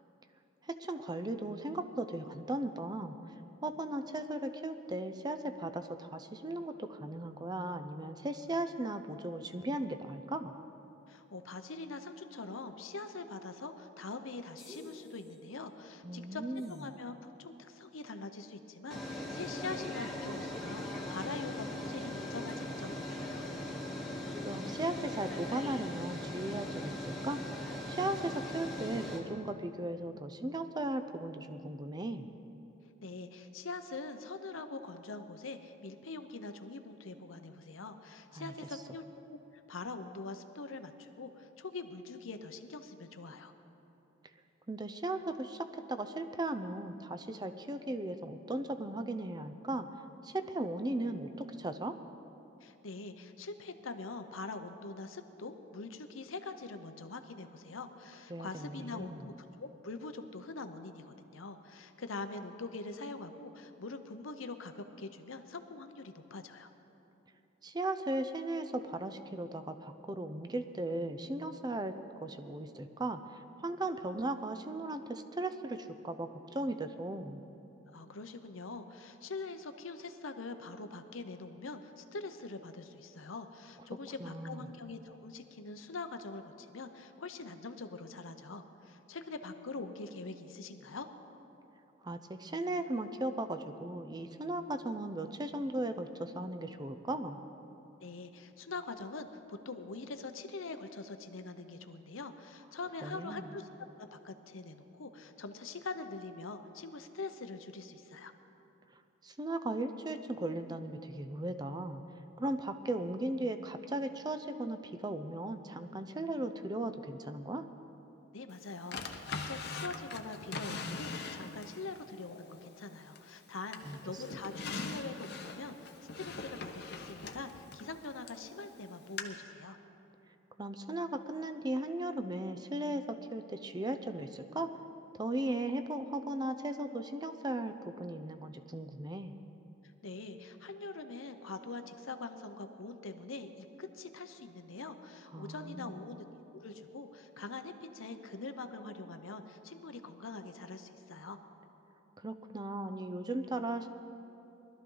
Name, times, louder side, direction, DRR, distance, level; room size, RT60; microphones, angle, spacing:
voice 1, 0.6-3.2 3.6-10.5 16.0-16.8 24.4-27.4 27.9-32.3 38.3-38.5 44.7-49.9 50.2-52.0 58.3-59.2 67.6-71.9 72.2-77.4 84.2-84.6 92.0-97.4 103.0-103.5 109.2-112.0 112.4-117.7 123.8-124.0 130.6-134.7 135.1-139.3 145.3-146.1 152.2-153.9, right 1 dB, 20° right, 9 dB, 0.5 m, -37 dB
voice 2, 11.1-23.5 33.0-39.0 39.3-39.4 39.7-43.5 52.6-66.7 77.9-91.1 98.0-103.7 104.0-108.3 118.3-129.8 140.0-146.2 146.5-151.4, left 3 dB, 85° left, 8 dB, 0.8 m, -44 dB
sound 1, 14.6-15.0 16.7-16.8 18.9-29.2, left 1 dB, ahead, 1.7 m, -40 dB
Drawer open or close, 118.9-121.8 122.3-123.4 123.7-128.4 129.2-129.3, left 4 dB, 55° left, 0.8 m, -41 dB
20.5 x 12.5 x 3.9 m, 3.0 s
head